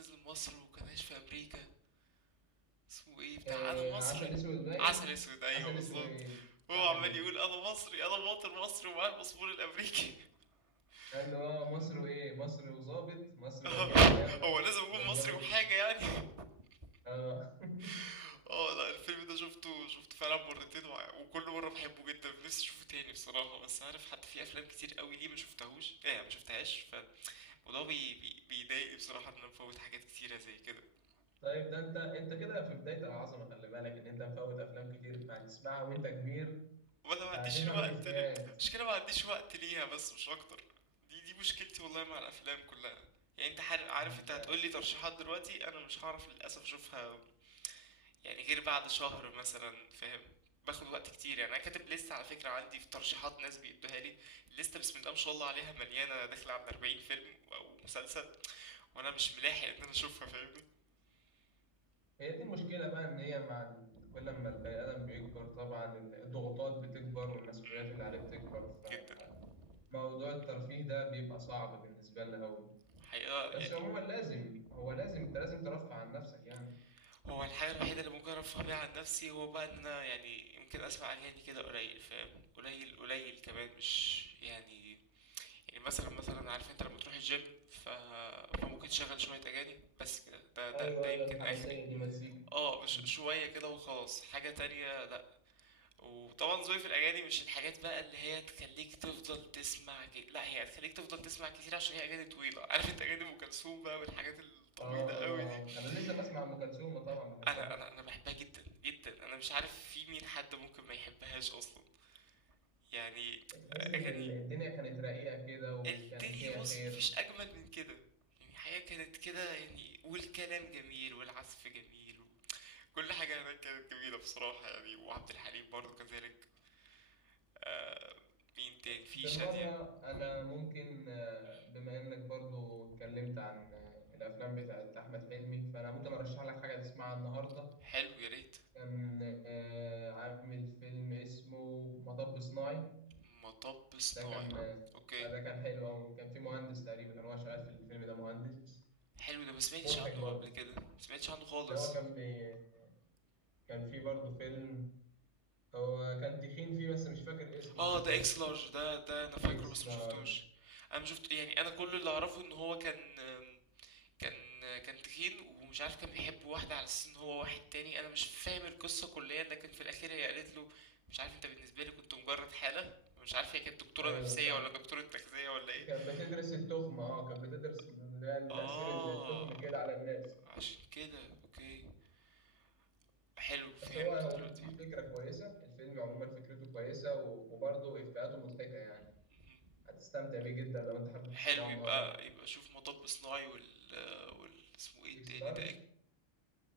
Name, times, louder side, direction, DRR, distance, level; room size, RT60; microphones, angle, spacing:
voice 1, 0.0-1.7 2.9-4.3 4.8-10.3 10.9-11.3 13.6-16.5 17.8-30.8 37.0-38.3 38.6-40.4 41.1-43.1 43.4-50.3 50.6-60.6 64.1-64.3 67.6-68.7 69.3-69.7 73.0-73.7 76.8-91.5 92.5-95.2 95.6-106.2 107.4-111.7 112.0-112.2 112.9-113.4 113.7-114.3 115.8-118.0 118.4-126.3 126.8-127.1 127.6-128.1 128.5-129.7 130.1-130.3 137.8-138.6 143.3-144.7 145.1-145.3 149.2-151.9 157.8-176.2 178.5-179.5 180.5-181.9 183.4-184.1 189.4-189.6 191.3-195.8, right 5 dB, 25° right, 6 dB, 1.2 m, -41 dB
voice 2, 3.4-5.0 5.5-6.4 6.7-7.1 11.1-14.3 14.9-15.4 17.0-18.0 31.4-36.7 37.3-38.5 44.0-44.5 62.2-69.3 69.9-72.7 73.5-76.8 90.7-92.5 92.9-93.0 104.8-107.6 113.5-117.0 129.1-137.7 138.7-143.1 144.2-144.8 145.2-148.8 149.8-150.4 151.7-152.9 153.7-154.9 155.7-158.2 159.5-160.4 161.8-161.9 174.0-174.6 175.9-180.3 183.8-189.1 189.9-192.1 195.1-195.8, right 3 dB, 85° right, 1 dB, 4.3 m, -43 dB
21.0 x 7.4 x 6.9 m, 0.65 s
omnidirectional pair, 1.4 m